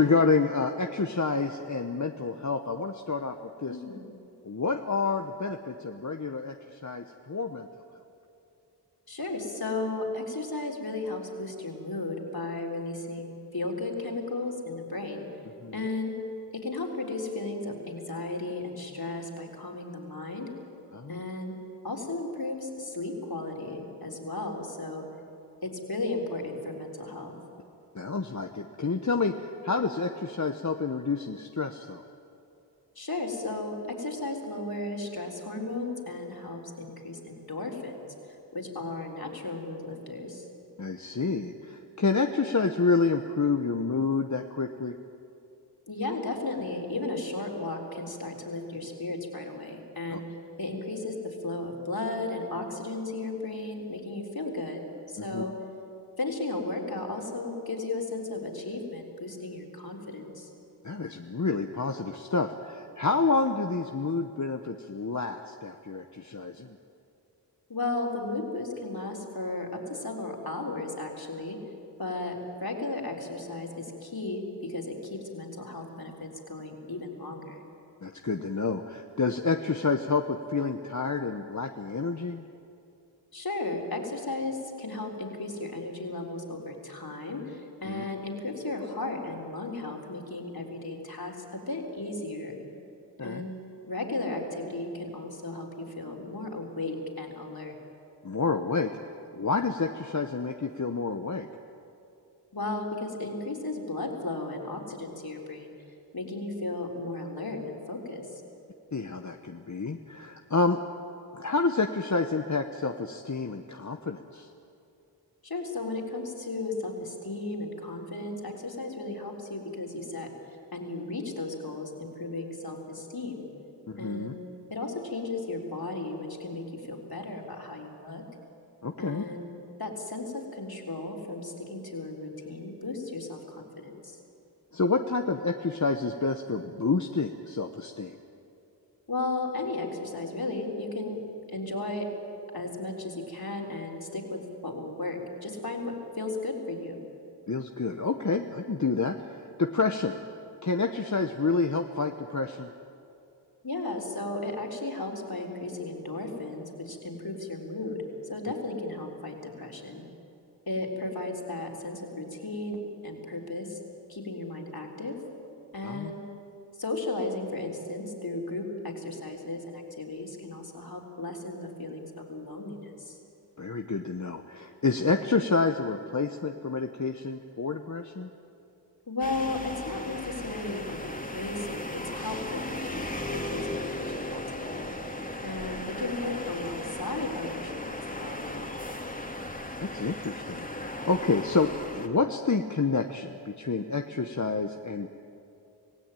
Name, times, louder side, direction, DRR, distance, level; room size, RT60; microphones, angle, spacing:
voice 1, 0.0-3.8 4.4-7.7 15.6-15.9 20.9-21.2 27.9-32.0 40.8-44.9 50.1-50.2 55.2-55.4 60.8-66.8 78.0-82.4 87.9-88.0 93.2-93.5 98.2-98.9 99.3-101.5 108.9-110.8 111.3-114.5 123.9-124.3 128.8-129.2 134.7-138.2 147.5-150.2 150.6-152.7 165.8-166.1 173.6-178.3 189.8-195.1, left 4 dB, 45° left, 5 dB, 1.1 m, -28 dB
voice 2, 3.7-4.0 9.1-15.2 15.7-16.1 16.5-20.5 21.1-21.5 21.8-25.0 25.6-27.3 33.0-38.1 38.5-40.5 45.9-50.2 50.6-55.5 56.2-60.5 67.7-71.6 72.0-77.6 83.3-92.6 93.2-93.5 93.8-97.7 102.5-105.7 106.1-108.4 115.4-120.3 120.7-123.4 124.0-124.3 124.7-128.2 129.0-129.5 129.8-134.2 139.1-141.2 141.5-142.1 142.5-147.0 153.6-158.0 158.3-160.0 160.7-163.8 164.1-165.2 165.7-166.2 166.8-173.2 179.1-185.0 185.4-188.7, left 2 dB, 60° left, 0 dB, 3.8 m, -35 dB
sound 1, 179.2-192.1, left 1 dB, 20° left, 2.3 m, -36 dB
26.0 x 17.0 x 9.1 m, 2.6 s
wide cardioid pair, 50°, 41 cm